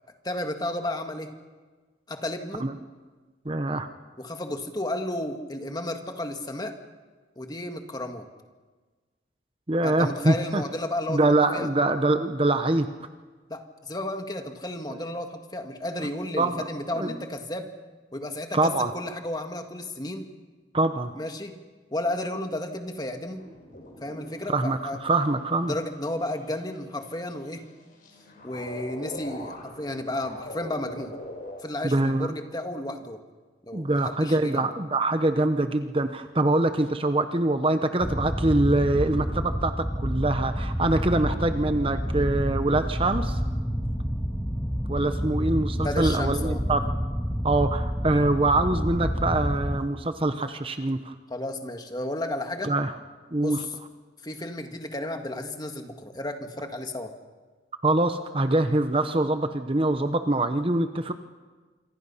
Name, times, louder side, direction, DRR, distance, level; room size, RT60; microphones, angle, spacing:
voice 1, 0.2-1.3 2.1-2.7 4.2-6.7 7.4-8.3 9.8-11.2 11.5-11.7 13.5-17.7 18.1-20.3 21.1-21.5 21.9-23.4 24.0-25.0 25.6-27.7 28.4-31.1 31.6-33.2 33.6-34.7 45.8-46.6 51.3-52.7 53.4-53.7 54.2-57.1, left 1 dB, 25° left, 5 dB, 1.8 m, -33 dB
voice 2, 3.4-3.9 9.7-10.6 11.1-12.9 14.9-15.0 16.4-16.6 16.9-17.2 18.5-18.9 20.7-21.1 24.5-25.7 31.8-32.4 33.7-43.4 44.9-46.9 47.4-51.1 52.6-52.9 53.3-53.6 57.8-61.1, right 2 dB, 30° right, 9 dB, 0.9 m, -24 dB
sound 1, 23.2-31.6, left 1 dB, 50° left, 5.7 m, -42 dB
sound 2, 38.0-49.8, equal, 5° left, 1.9 m, -29 dB
27.0 x 24.5 x 5.7 m, 1.4 s
head